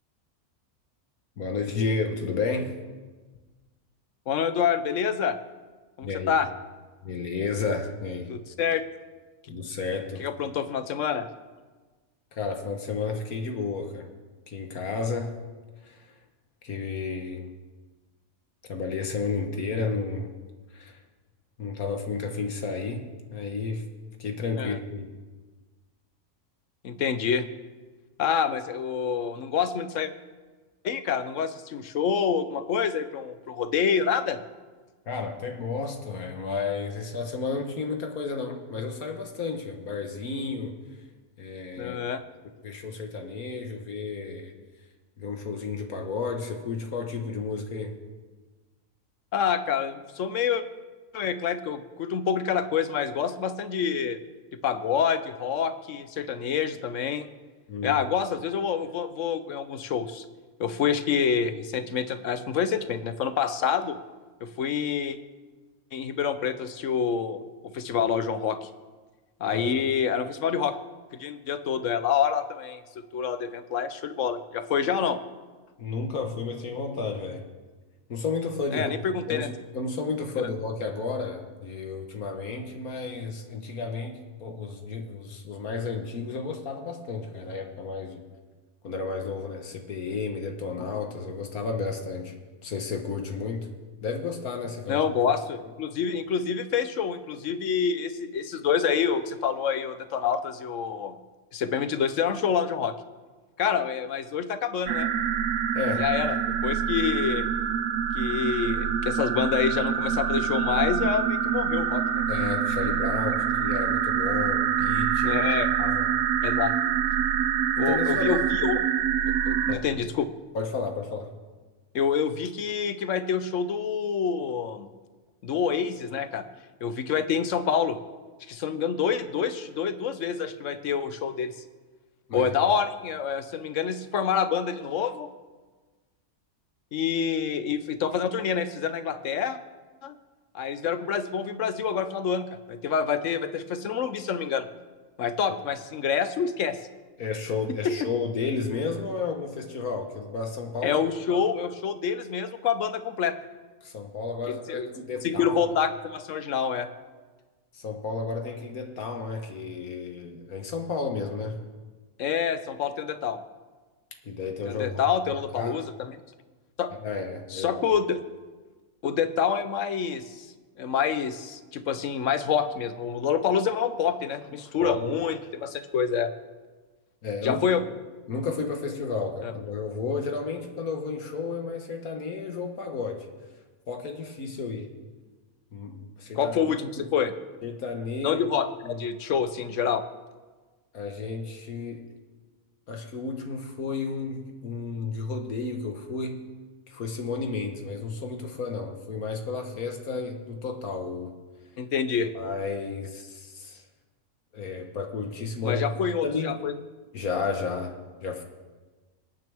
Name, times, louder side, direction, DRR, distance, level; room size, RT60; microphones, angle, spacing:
voice 1, 1.4-2.7 6.0-6.4 7.0-8.3 9.5-10.2 12.3-14.1 14.5-15.3 15.8-16.1 16.6-17.5 18.7-20.3 20.7-21.0 21.6-23.0 23.3-23.8 24.2-25.1 35.1-40.8 41.4-42.0 42.6-44.5 45.2-48.0 57.7-58.0 69.5-69.7 75.8-77.5 78.1-78.9 79.3-88.2 88.8-92.3 92.6-93.7 94.0-95.0 105.7-106.0 112.3-115.4 115.8-116.1 117.7-118.4 119.7-119.9 120.5-121.3 132.3-132.5 147.2-151.0 151.3-151.4 153.8-155.6 157.7-161.6 164.2-164.9 165.3-165.8 167.0-167.8 174.8-175.0 177.2-177.6 178.3-183.3 183.9-184.9 185.7-186.5 186.9-187.1 187.6-188.4 188.8-189.1 190.9-192.0 192.9-196.4 196.9-201.3 202.3-203.8 204.5-205.9 206.2-206.6 207.1-208.4, left 4 dB, 80° left, 4 dB, 1.7 m, -32 dB
voice 2, 4.3-5.4 6.0-6.5 8.3-8.8 10.2-11.3 24.6-24.8 26.8-27.4 28.2-30.1 30.8-34.4 41.8-42.2 49.3-50.6 51.1-54.2 54.6-57.3 57.8-60.2 60.6-64.0 64.4-65.2 65.9-68.7 69.4-70.8 71.2-72.8 73.1-75.2 78.7-79.5 90.8-90.9 94.9-101.2 101.5-102.9 103.6-105.1 106.0-106.4 106.6-107.5 108.1-112.3 115.2-115.7 116.4-116.7 117.8-118.8 119.5-120.3 121.9-124.9 125.4-126.4 126.8-128.0 128.5-131.5 132.3-135.3 136.9-139.6 140.0-140.2 140.5-144.7 145.2-146.8 147.8-147.9 150.8-153.3 154.5-154.9 155.2-156.9 162.2-163.4 164.7-166.2 166.8-166.9 167.5-168.2 169.0-170.5 170.8-176.3 177.4-177.8 179.4-179.5 186.3-187.3 188.2-190.0 201.8-202.3 205.6-206.7, left 7 dB, 60° left, 11 dB, 1.1 m, -27 dB
sound 1, 104.9-119.7, right 8 dB, 75° right, 1.1 m, -26 dB
25.0 x 9.4 x 3.5 m, 1.3 s
omnidirectional pair, 1.5 m